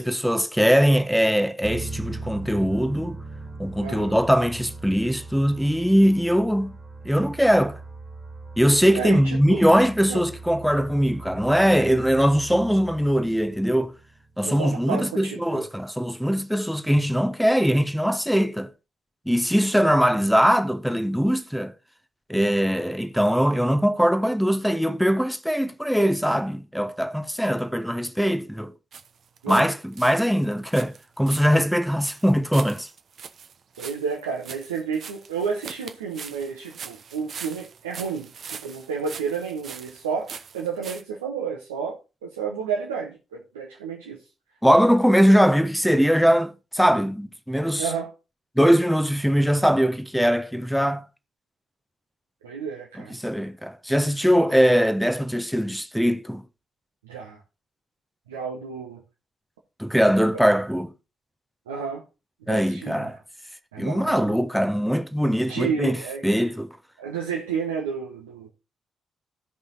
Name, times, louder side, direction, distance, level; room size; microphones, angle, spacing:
voice 1, 0.0-3.2 3.6-6.7 7.0-7.8 8.6-13.9 14.4-18.7 19.3-21.7 22.3-28.7 29.5-32.9 44.6-47.8 48.6-51.0 53.1-56.4 59.8-60.9 62.5-63.2 63.8-66.8, equal, ahead, 1.1 m, -21 dB
sound 1, 1.6-14.3, right 3 dB, 20° right, 2.0 m, -39 dB
voice 2, 3.8-4.1 8.9-9.6 10.1-10.2 14.4-15.6 19.8-20.0 29.4-29.7 33.8-44.2 45.3-45.4 47.8-48.1 52.4-53.2 57.0-57.4 58.3-59.0 61.7-62.0 62.4-63.1 63.7-64.4 65.5-66.2 67.0-68.5, right 6 dB, 80° right, 1.1 m, -31 dB
sound 2, 28.9-29.7 29.9-41.0, right 6 dB, 50° right, 1.0 m, -41 dB
13.5 x 5.3 x 4.0 m
figure-of-eight pair, 40°, 0 cm